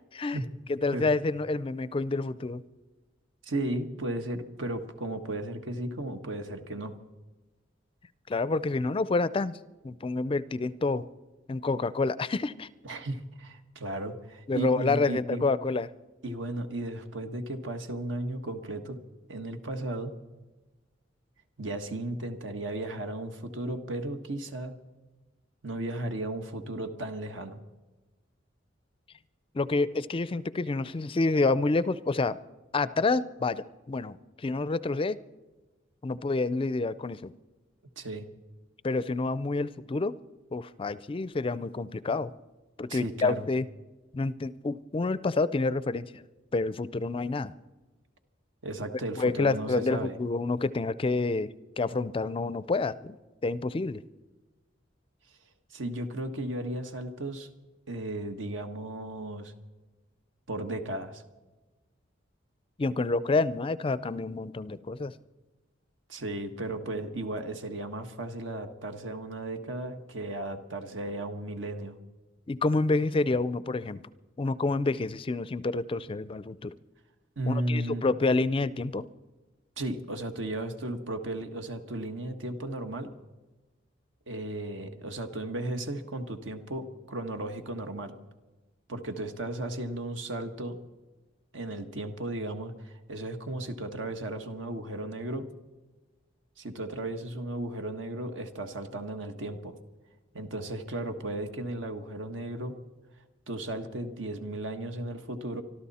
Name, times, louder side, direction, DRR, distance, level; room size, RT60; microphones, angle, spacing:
voice 1, 0.7-2.6 8.3-9.6 9.8-11.0 11.5-12.7 14.5-15.9 29.5-32.4 32.7-35.2 36.0-37.3 38.8-40.1 40.5-42.3 42.8-43.6 44.1-46.0 46.5-47.5 49.2-51.5 51.8-53.2 53.4-54.0 62.8-65.1 72.5-74.0 74.4-76.7 77.5-79.0, left 3 dB, 30° left, 17 dB, 0.4 m, -28 dB
voice 2, 3.4-7.0 12.8-15.4 16.2-19.0 19.3-20.1 21.6-24.7 25.6-27.6 38.0-38.3 42.9-43.4 48.6-50.2 55.7-57.5 57.9-59.5 60.5-61.2 66.1-72.0 77.4-78.1 79.8-83.1 84.3-88.1 88.9-90.8 91.5-95.5 96.6-99.7 100.3-102.7 103.5-105.6, right 1 dB, 75° right, 7 dB, 1.5 m, -35 dB
24.5 x 13.0 x 4.2 m, 1.2 s
head